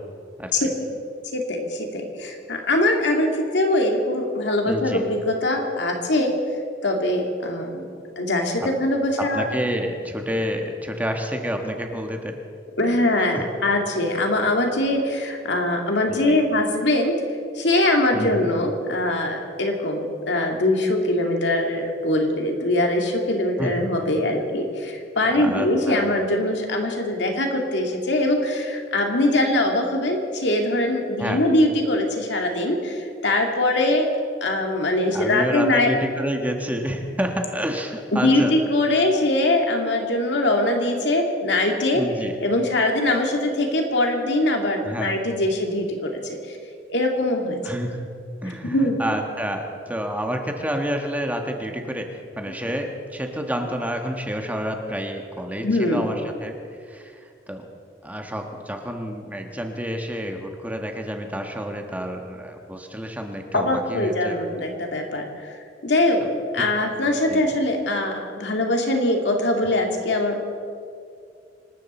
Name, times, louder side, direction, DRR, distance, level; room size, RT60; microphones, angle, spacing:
voice 1, 0.4-0.7 4.6-5.0 8.6-8.7 9.2-12.4 13.3-13.4 16.1-16.4 18.1-18.5 23.6-23.7 25.3-26.1 31.2-31.4 35.1-38.5 38.9-39.0 41.9-42.3 44.8-45.2 47.6-48.1 48.4-57.7 58.0-64.3 66.2-66.3 66.5-66.6 67.3-67.4, equal, 10° right, 3 dB, 1.3 m, -29 dB
voice 2, 1.3-6.3 6.8-7.9 8.2-9.4 12.8-17.2 17.6-34.1 34.4-35.9 38.1-42.0 42.4-46.6 46.9-47.6 48.7-49.0 55.6-56.1 63.5-65.3 65.8-66.2 66.5-70.4, left 1 dB, 70° left, 2 dB, 2.2 m, -22 dB
26.0 x 13.0 x 4.3 m, 2.3 s
head